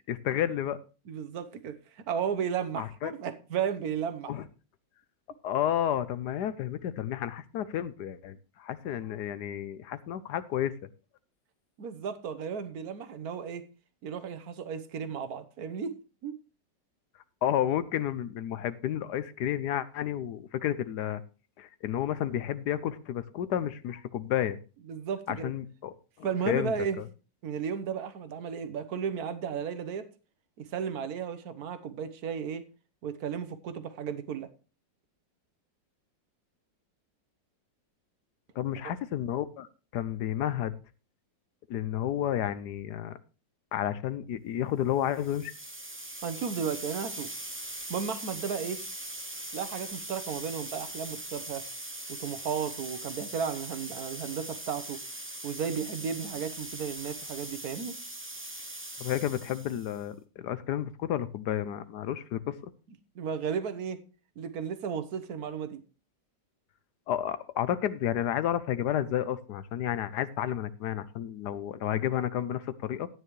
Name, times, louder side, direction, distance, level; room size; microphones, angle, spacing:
voice 1, 0.1-0.8 2.8-3.1 4.3-4.4 5.4-10.7 17.4-21.2 21.6-24.6 25.3-27.0 38.6-40.8 41.7-43.2 43.7-45.5 59.0-62.7 67.1-73.1, left 11 dB, 70° left, 1.2 m, -31 dB
voice 2, 1.1-1.8 2.1-4.3 11.8-13.6 14.0-15.9 16.2-16.3 24.9-25.5 26.2-27.0 27.4-30.1 30.6-32.6 33.0-34.5 46.2-47.3 47.9-48.8 49.5-51.6 52.2-55.0 55.4-57.9 63.1-64.0 64.4-65.8, right 7 dB, 60° right, 1.3 m, -34 dB
sound 1, 45.1-60.0, right 1 dB, 15° right, 0.5 m, -41 dB
12.5 x 9.4 x 3.1 m
omnidirectional pair, 2.0 m